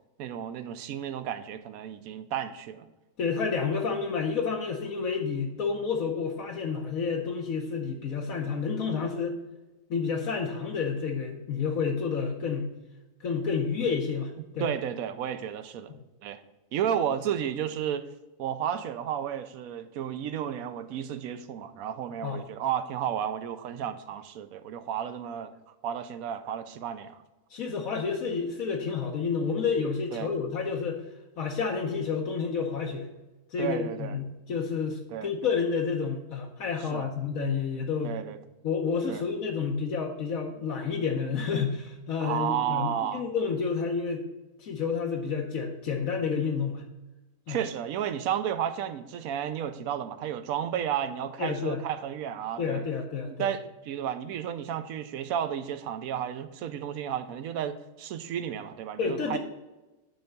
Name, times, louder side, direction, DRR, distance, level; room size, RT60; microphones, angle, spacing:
voice 1, 0.2-2.9 14.4-15.9 16.2-16.4 16.7-18.1 18.4-25.5 25.8-27.2 30.1-30.3 33.6-34.2 35.1-35.3 36.9-37.1 38.0-38.4 39.1-39.2 42.2-43.2 47.5-52.8 53.3-59.4, right 9 dB, 75° right, 11 dB, 1.1 m, -32 dB
voice 2, 3.2-9.3 9.9-12.7 13.2-14.7 22.2-22.5 27.5-31.0 31.4-33.1 33.5-38.2 38.6-44.2 44.6-46.8 47.5-47.6 51.4-51.8 52.6-53.5 59.0-59.4, left 5 dB, 75° left, 1 dB, 1.3 m, -30 dB
9.8 x 3.5 x 6.5 m, 1.1 s
omnidirectional pair, 1.5 m